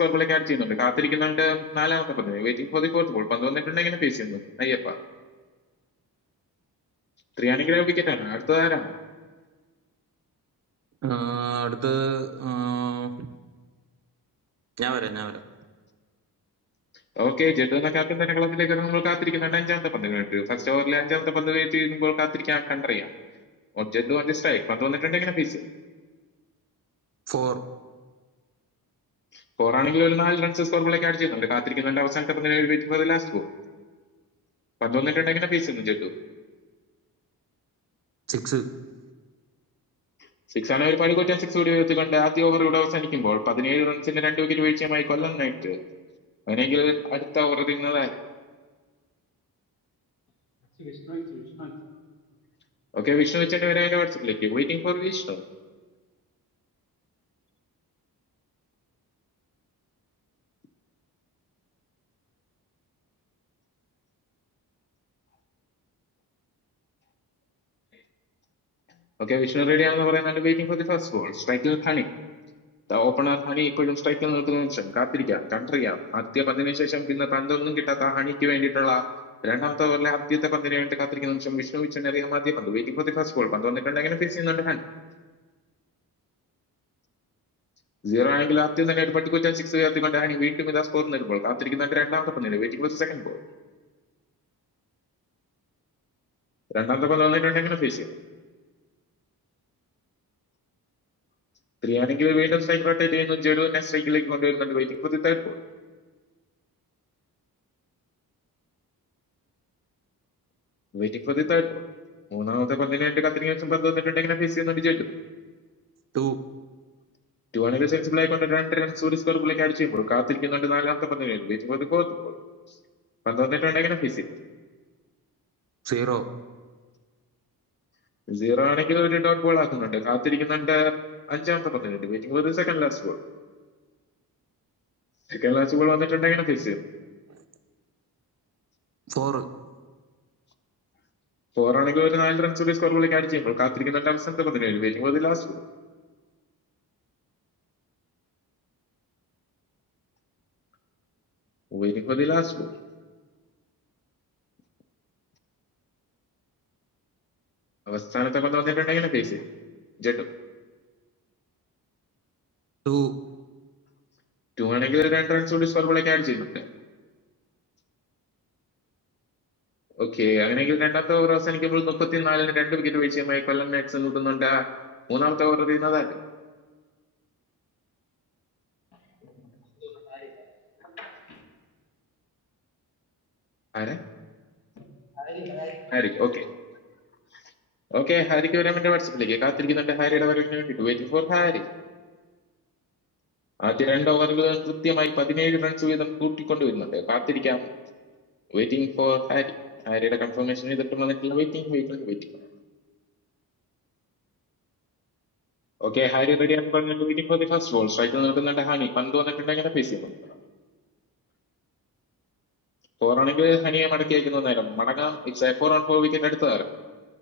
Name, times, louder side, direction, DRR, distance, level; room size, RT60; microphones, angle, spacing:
voice 1, 0.0-5.0 7.4-8.9 17.2-23.1 23.8-25.6 29.6-33.5 34.8-36.1 40.5-45.9 46.5-48.2 52.9-55.4 69.2-72.1 72.9-79.1 79.4-84.8 88.0-93.4 96.7-98.1 101.8-105.6 110.9-111.8 112.3-115.1 117.5-122.4 123.3-124.2 128.3-131.0 131.3-133.2 135.3-136.8 141.6-145.6 151.7-152.7 157.9-159.4 160.0-160.3 164.6-166.7 170.0-174.7 175.1-176.2 183.7-184.0 185.9-186.5 187.9-191.7 193.6-197.7 198.5-199.5 199.9-202.2 205.8-210.1 213.0-216.6, left 4 dB, 30° left, 10 dB, 0.5 m, -24 dB
voice 2, 11.0-13.3 14.8-15.4 27.3-27.6 38.3-38.7 116.1-116.4 125.9-126.2 139.1-139.5 162.9-163.1, right 7 dB, 45° right, 10 dB, 0.5 m, -26 dB
voice 3, 50.8-51.7 178.9-179.5 179.8-180.5 180.8-181.4 184.7-184.9 185.1-185.8, left 1 dB, 80° left, 2 dB, 1.5 m, -39 dB
12.5 x 4.2 x 6.3 m, 1.4 s
wide cardioid pair, 110°, 38 cm